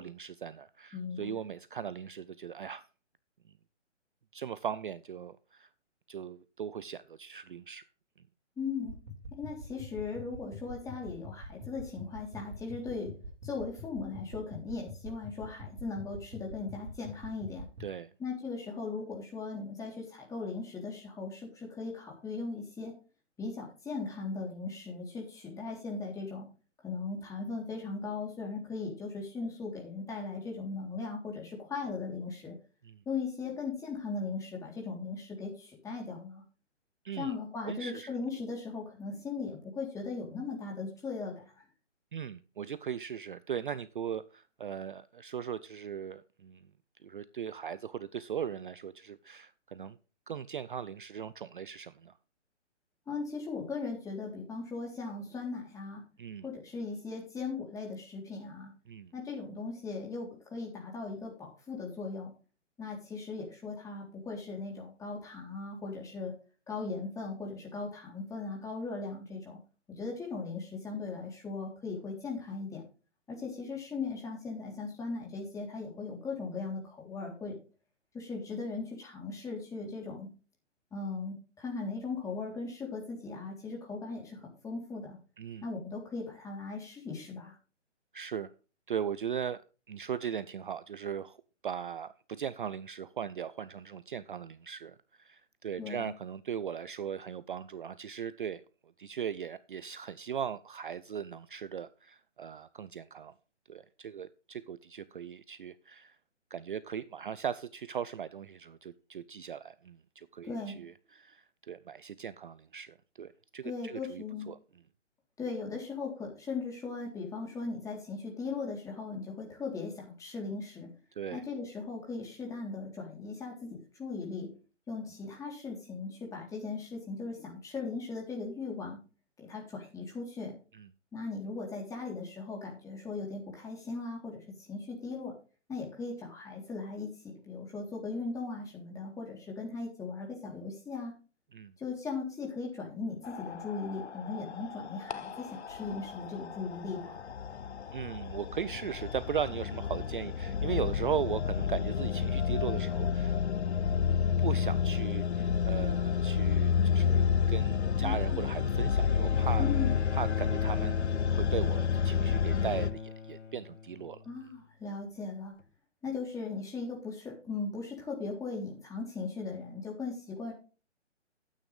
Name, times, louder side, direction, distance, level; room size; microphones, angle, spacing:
voice 1, 0.0-2.9 4.3-5.7 6.1-7.9 17.8-18.1 32.8-33.0 37.0-37.3 37.6-38.2 42.1-46.6 47.0-50.0 50.3-52.1 56.2-56.5 58.9-59.1 85.4-85.6 88.1-88.5 88.9-89.6 89.9-91.4 91.6-98.6 99.0-103.3 103.7-106.2 106.5-114.6 121.1-121.4 130.8-130.9 141.5-141.7 147.9-153.4 154.4-159.7 160.1-161.0 161.3-164.3, right 8 dB, 45° right, 0.5 m, -38 dB
voice 2, 0.9-1.4 8.6-9.0 9.3-13.1 13.4-17.7 18.2-22.9 23.4-26.5 26.8-32.6 33.0-36.4 37.1-41.5 53.1-56.0 56.4-58.7 59.1-62.3 62.8-66.3 66.7-69.6 70.0-72.9 73.3-77.5 78.1-80.3 80.9-85.2 85.6-87.5 95.8-96.1 110.4-110.8 113.6-114.5 115.4-120.9 121.3-124.5 124.9-129.0 129.4-130.6 131.1-135.3 135.7-141.1 141.8-147.2 158.0-158.4 159.6-160.0 164.2-165.5 166.0-170.5, left 4 dB, 10° left, 3.5 m, -38 dB
Beat Day, 8.8-17.8, left 1 dB, 60° right, 6.2 m, -46 dB
sound 1, 143.2-162.9, left 7 dB, 60° left, 1.0 m, -30 dB
Bowed string instrument, 159.0-164.5 165.6-165.7, left 5 dB, 85° left, 1.0 m, -40 dB
12.5 x 9.1 x 3.4 m
figure-of-eight pair, 140°, 37 cm